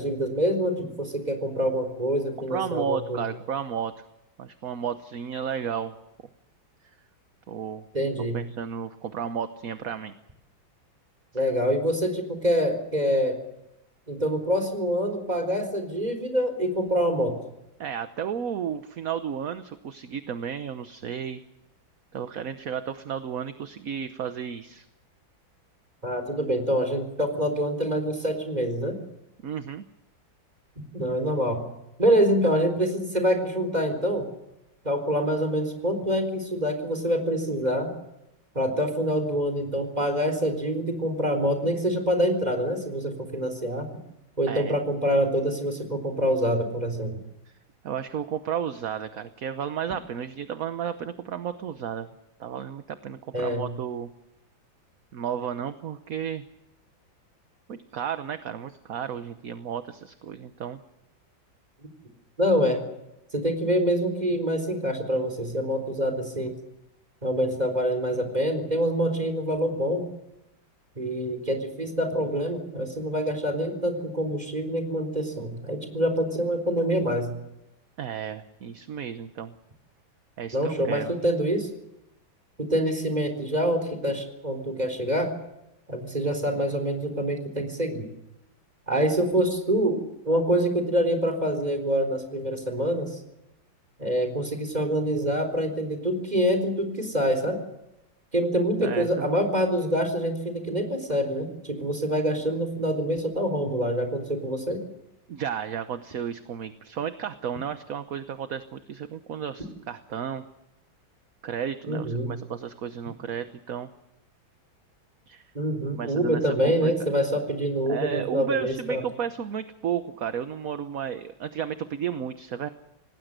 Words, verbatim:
dívidas mesmo, ou tipo, você quer comprar alguma coisa? Comprar uma moto, coisa? Cara, comprar uma moto. Acho que uma motozinha é legal. Pô. Tô, tô pensando em comprar uma motozinha pra mim. Legal. E você, tipo, quer, quer, então, no próximo ano, pagar essa dívida e comprar uma moto? É, até o final do ano, se eu conseguir também, eu não sei. Tava querendo chegar até o final do ano e conseguir fazer isso. Ah, tudo bem. Então, a gente até o final do ano tem mais uns sete meses, né? Uhum. Não, é normal. Beleza, então, a gente precisa, você vai juntar, então, calcular mais ou menos quanto é que isso dá que você vai precisar para até o final do ano, então, pagar essa dívida e comprar a moto, nem que seja para dar entrada, né? Se você for financiar, ou então É, para comprar ela toda se você for comprar usada, por exemplo. eu acho que eu vou comprar usada, cara, que vale mais a pena. Hoje em dia tá valendo mais a pena comprar moto usada. Tá valendo muito a pena comprar É, moto nova não, porque muito caro, né, cara? Muito caro hoje em dia, moto, essas coisas. Então, não é. Você tem que ver mesmo que mais se encaixa para você. Se a moto usada assim realmente está valendo mais a pena, tem umas motinhas no valor bom e que é difícil dar problema. Aí você não vai gastar nem tanto com combustível nem com manutenção. Aí tipo já pode ser uma economia a mais. é, isso mesmo, então. É isso que Não, eu show. Mas quero. tu tendo isso, tu tendo esse em mente já onde tu, tá, onde tu quer chegar, aí você já sabe mais ou menos o caminho que tu tem que seguir. Aí, se eu fosse tu, uma coisa que eu tiraria para fazer agora nas primeiras semanas é conseguir se organizar para entender tudo que entra e tudo que sai, sabe? Porque tem muita coisa, Certo. a maior parte dos gastos a gente finda que nem percebe, né? Tipo, você vai gastando no final do mês só tá um rombo lá. Já aconteceu com você? Já, já aconteceu isso comigo. Principalmente cartão, né? Eu acho que é uma coisa que acontece muito isso é com quando é cartão, crédito, né? Você começa a Uhum. passar as coisas no crédito, então Uhum. começa dando Uber essa também, né? Que você complicada. vai só pedindo Uber no É, final do Uber, mês, se bem que eu tá? peço muito pouco, cara. Eu não moro mais. Antigamente eu pedia muito, isso é verdade.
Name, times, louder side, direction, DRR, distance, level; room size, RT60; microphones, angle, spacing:
voice 1, 0.0-3.2 7.9-8.4 11.3-13.4 14.1-17.4 26.0-29.0 30.9-31.6 32.0-34.3 34.8-37.9 38.5-43.9 44.4-47.2 53.3-53.7 62.4-62.8 63.3-66.5 67.2-70.1 71.0-77.4 80.5-81.7 82.6-85.3 85.9-88.1 88.9-93.2 94.0-97.6 98.3-104.8 111.9-112.3 115.5-119.0, equal, 20° right, 6 dB, 4.1 m, -26 dB
voice 2, 2.5-3.9 4.4-5.9 7.5-7.8 8.3-10.1 11.3-11.5 17.8-21.4 22.1-24.8 29.4-29.8 44.5-44.7 47.8-52.1 52.4-54.1 55.1-56.4 57.7-60.8 78.0-79.5 80.4-81.1 98.8-99.3 105.3-110.4 111.4-113.9 115.3-115.5 115.9-116.9 117.9-122.7, right 8 dB, 50° right, 10 dB, 1.2 m, -33 dB
27.0 x 19.0 x 6.6 m, 0.88 s
omnidirectional pair, 2.1 m